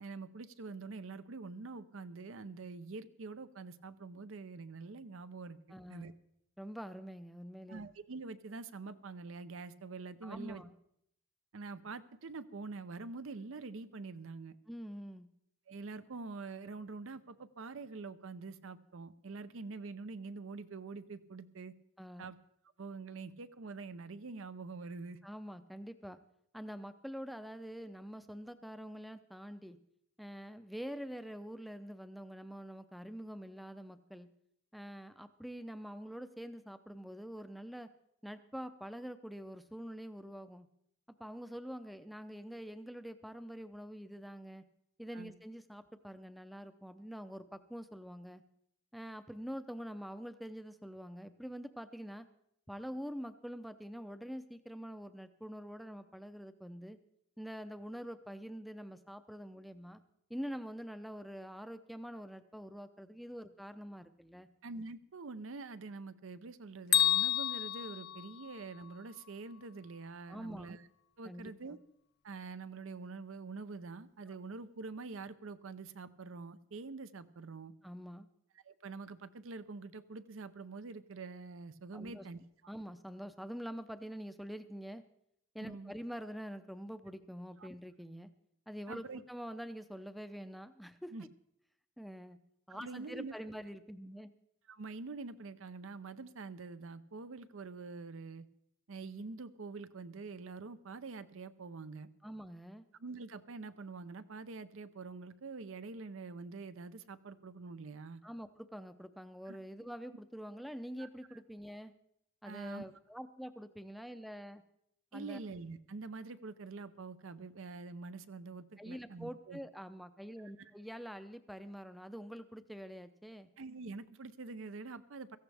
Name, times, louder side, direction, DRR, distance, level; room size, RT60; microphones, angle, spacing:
voice 1, 0.0-5.6 5.9-6.1 7.7-10.6 11.5-14.6 15.7-21.7 22.2-22.4 22.8-25.2 45.1-45.3 64.6-70.8 71.2-71.8 72.2-77.7 78.7-82.4 85.6-85.9 87.6-87.7 88.9-89.2 91.1-91.2 92.7-93.3 94.7-98.5 98.9-102.1 103.0-108.2 109.5-109.6 111.0-111.4 112.4-112.8 115.1-119.6 120.6-120.7 123.6-125.4, right 3 dB, 75° right, 13 dB, 0.6 m, -45 dB
voice 2, 5.7-6.1 6.6-7.8 10.2-10.7 14.7-15.3 22.0-22.3 25.2-26.2 26.5-29.8 30.2-34.3 34.7-37.9 38.2-40.7 41.2-44.6 45.0-48.4 48.9-52.3 52.7-57.0 57.4-60.0 60.3-64.5 70.3-70.7 71.2-71.8 74.3-74.4 77.8-78.3 81.9-82.3 82.7-85.0 85.5-88.3 88.7-91.1 92.0-92.4 92.7-94.3 102.2-102.8 108.2-111.9 112.4-114.6 115.1-115.4 118.8-123.5, equal, ahead, 11 dB, 0.5 m, -46 dB
Bell, 66.9-68.9, left 11 dB, 50° left, 0.5 m, -31 dB
17.0 x 14.5 x 3.4 m, 0.74 s
head